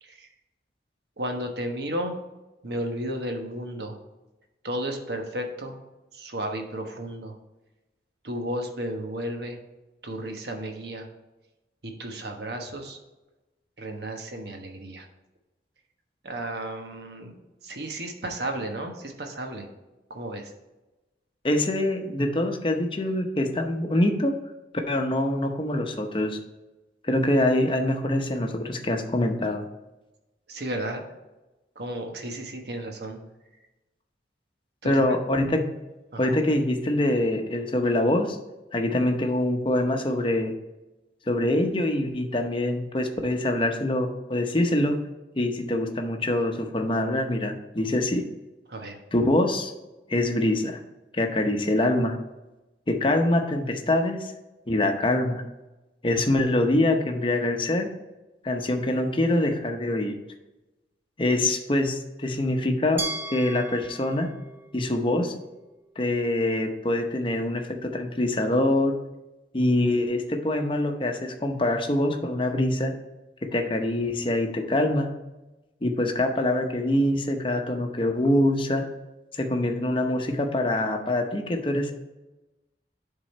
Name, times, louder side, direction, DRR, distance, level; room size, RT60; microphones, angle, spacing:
voice 1, 1.2-2.2 2.6-4.0 4.6-5.7 6.1-7.3 8.2-9.6 10.0-11.1 11.8-13.0 13.8-15.1 16.2-17.4 17.6-19.7 20.1-20.5 30.5-31.0 31.7-33.2 34.8-35.2 36.1-36.3 48.7-49.0, right 1 dB, 70° right, 3 dB, 1.2 m, -33 dB
voice 2, 21.4-24.3 24.9-26.4 27.0-29.6 34.8-35.6 36.2-38.4 38.7-40.5 41.3-45.0 45.4-48.2 49.1-49.7 50.1-50.8 51.1-52.2 52.9-54.3 54.7-55.4 56.0-57.9 58.4-60.1 61.2-63.0 63.3-64.3 64.7-65.3 66.0-69.0 69.5-72.9 73.4-75.1 75.8-78.8 79.3-81.9, left 1 dB, 30° left, 4 dB, 0.8 m, -24 dB
Glass, 63.0-65.9, right 2 dB, 15° right, 0.6 m, -38 dB
10.5 x 3.8 x 4.3 m, 1.0 s
head